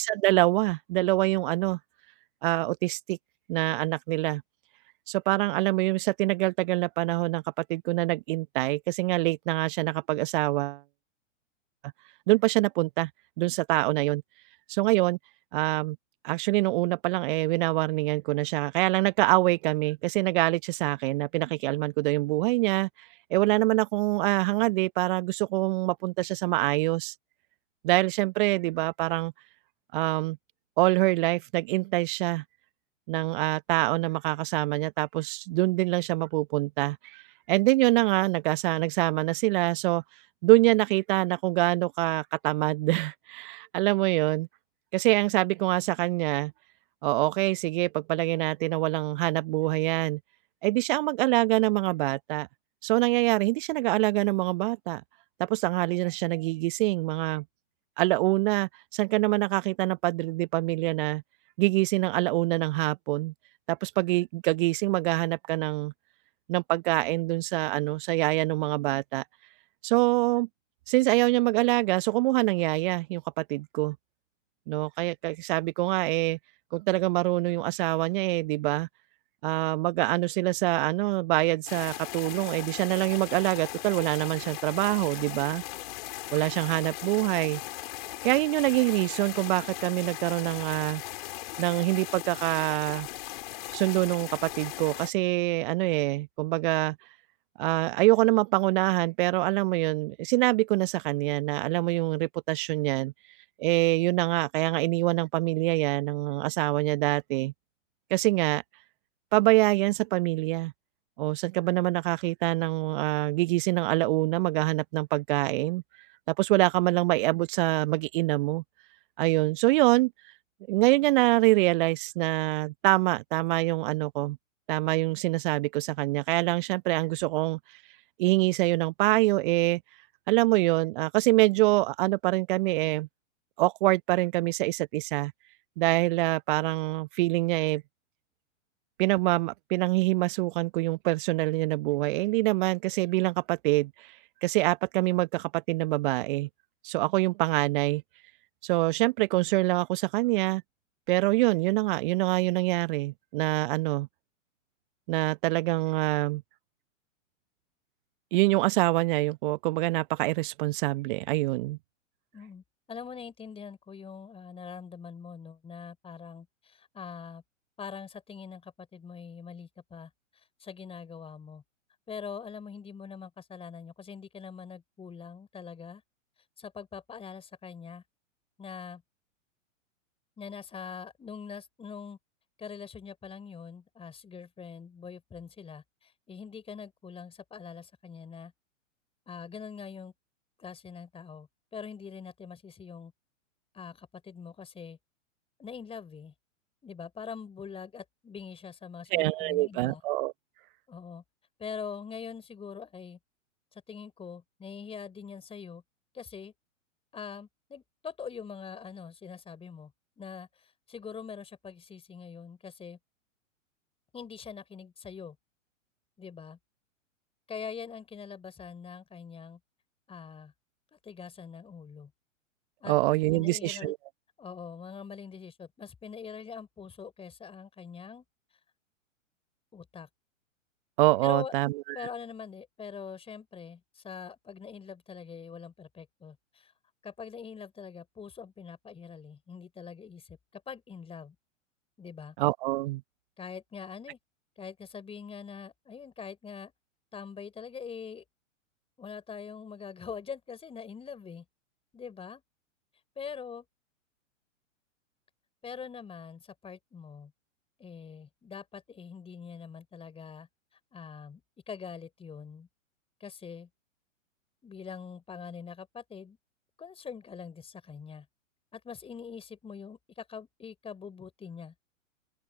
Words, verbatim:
Isa, dalawa, dalawa yung ano, ah, autistic na anak nila. So, parang alam mo yun sa tinagal-tagal na panahon ng kapatid ko na nag-hintay kasi nga late na nga siya nakapag-asawa. Dun pa siya napunta, dun sa tao na yun. So ngayon, um, actually nung una pa lang, eh, wina-warningan ko na siya kaya lang nagkaaway kami kasi nagalit siya sa'kin na pinakikialaman ko daw yung buhay niya. Eh, wala naman akong, ah, hangad, eh, para gusto kong mapunta siya sa maayos. Dahil siyempre 'di ba parang, um, all her life nag-hintay siya ng, ah, tao na makakasama niya tapos dun din lang siya mapupunta. And then yun na nga nagkasa nagsama na sila so dun niya nakita na kung gaano ka katamad. Alam mo yun? Kasi ang sabi ko nga sa kanya, "O, okey sige pagpalagay natin na walang hanapbuhay 'yan." Eh, di siya ang mag-alaga ng mga bata. So, ang nangyayari hindi siya nag-aalaga ng mga bata, tapos tanghali na siya nagigising mga ala-una. Saan ka naman nakakita ng padre de pamilya na gigising ng ala-una ng hapon, tapos pagi kagising maghahanap ka ng ng pagkain dun sa ano, sa yaya nung mga bata. So, since ayaw niya mag-alaga, so kumuha ng yaya yung kapatid ko, 'no. Kaya kaya sabi ko nga, eh, kung talagang marunong yung asawa niya, eh, 'di ba, ah, mag-aano sila sa ano, bayad sa katulong, eh, di siya na lang yung mag-alaga tutal wala naman siyang trabaho, 'di ba? Wala siyang hanapbuhay. Kaya yun yung naging reason kung bakit kami nagkaroon ng, ah, ng hindi pagkakasundo nung kapatid ko kasi ano, eh, kumbaga, ah, ayoko naman pangunahan pero alam mo yun, sinabi ko na sa kanya na alam mo yung reputasyon niyan, eh, yun na nga kaya nga iniwan ng pamilya 'yan, ng asawa niya dati. Kasi nga pabaya 'yan sa pamilya. Oh, saan ka ba naman nakakita ng, ah, gigising ng ala-una maghahanap ng pagkain, tapos wala ka man lang maiabot sa mag-iina mo, ayun. So yun, ngayon niya nare-realize na tama, tama yung ano ko, tama yung sinasabi ko sa kanya. Kaya lang siyempre ang gusto kong ihingi sa'yo ng payo, eh, alam mo yun, ah, kasi medyo ano pa rin kami, eh, awkward pa rin kami sa isa't isa dahil, ah, parang feeling niya, eh pinagmama pinanghihimasukan ko yung personal niya na buhay. Eh, hindi naman kasi bilang kapatid, kasi apat kaming magkakapatid na babae. So, ako yung panganay. So, siyempre concern lang ako sa kanya, pero yun, yun na nga, yun na nga yung nangyari na ano, na talagang, ah yun yung asawa niya, yung ku kumbaga napaka-iresponsable, ayun. Mm. Alam mo naiintindihan ko yung, ah, nararamdaman mo 'no, na parang, ah, parang sa tingin ng kapatid mo ay mali ka pa sa ginagawa mo. Pero alam mo hindi mo naman kasalanan yun kasi hindi ka naman nagkulang talaga sa pagpapaalala sa kanya na na nasa nung nas nung karelasyon niya pa lang yun as girlfriend, boyfriend sila, eh, hindi ka nagkulang sa paalala sa kanya na Ah, gano'n nga yung klase ng tao. Pero hindi rin natin masisi yung, ah, kapatid mo kasi na-in-love, eh, 'di ba? Parang bulag at bingi siya sa mga Kaya nga, sinasabi 'di ng ba? iba, Oo. oo. Pero ngayon siguro ay sa tingin ko nahihiya din 'yan sa'yo kasi, um, nag totoo yung mga ano sinasabi mo na siguro meron siya pagsisisi ngayon kasi hindi siya nakinig sa'yo, 'di ba? Kaya 'yan ang kinalabasan ng kaniyang, ah, katigasan ng ulo at Oo, mas yun yung desisyon pinairal niya. oo, mga maling desisyon. Mas pinairal niya ang puso kaysa ang kaniyang utak. Oo, Pero tama. pero ano naman, eh, pero siyempre sa 'pag na-inlove talaga, eh, walang perpekto. Kapag na-inlove talaga puso ang pinapairal, eh, hindi talaga isip kapag in love, 'di ba? Oo. Kahit nga ano, eh, kahit nga sabihin nga na ayun, kahit nga tambay talaga, eh, wala tayong magagawa diyan kasi na-inlove, eh, 'di ba? Pero pero naman sa part mo, eh, dapat, eh, hindi niya naman talaga, um, ikagalit 'yun. Kasi bilang panganay na kapatid, concern ka lang din sa kanya at mas iniisip mo yung ikaka ikabubuti niya,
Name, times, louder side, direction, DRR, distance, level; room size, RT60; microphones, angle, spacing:
voice 1, 0.0-1.8 2.4-3.2 3.5-4.4 5.1-10.8 12.3-13.1 13.4-14.2 14.7-15.2 15.5-16.0 16.2-22.9 23.3-27.1 27.8-29.3 29.9-30.4 30.8-32.4 33.1-37.2 37.5-40.0 40.4-44.5 44.9-46.5 47.0-50.2 50.6-52.5 52.8-55.0 55.4-57.4 58.0-61.2 61.6-63.3 63.7-65.9 66.5-69.2 69.8-70.5 70.9-74.0 74.7-76.4 76.7-78.9 79.4-85.6 86.3-87.6 88.2-91.0 91.6-93.1 93.7-97.0 97.6-103.1 103.6-107.5 108.1-108.6 109.3-110.7 111.2-115.8 116.3-118.6 119.2-120.1 120.7-124.4 124.7-127.6 128.2-129.8 130.3-133.1 133.6-135.3 135.8-137.8 139.0-143.9 144.4-146.5 146.8-148.0 148.6-150.6 151.1-154.1 155.1-156.4 158.3-161.8 199.1-200.3 222.9-224.0 231.0-231.7 242.4-243.0, right 20 dB, 40° right, 1.0 m, -25 dB
sound 1, 81.7-95.1, left 18 dB, 50° left, 3.8 m, -39 dB
voice 2, 162.3-167.4 167.8-171.6 172.1-176.0 176.6-178.0 178.6-179.0 180.4-182.2 182.6-188.5 189.3-190.1 190.6-193.1 193.7-195.0 195.6-196.3 196.8-200.0 200.9-201.2 201.6-203.2 203.7-205.8 206.1-206.5 207.1-209.9 210.2-213.0 214.1-215.4 216.2-216.6 217.5-219.6 220.1-220.5 220.9-222.1 222.8-222.9 223.3-223.9 224.4-228.2 229.7-230.1 231.2-231.5 231.9-236.7 237.0-241.4 242.0-242.4 243.4-244.2 244.6-246.7 247.1-248.2 249.0-251.4 251.9-252.4 253.2-253.6 255.6-257.3 257.8-260.5 260.9-261.4 261.7-262.7 263.2-263.7 264.6-266.4 266.8-268.3 268.7-271.7, left 6 dB, 15° left, 5.5 m, -43 dB
open air
figure-of-eight pair, 115°, 39 cm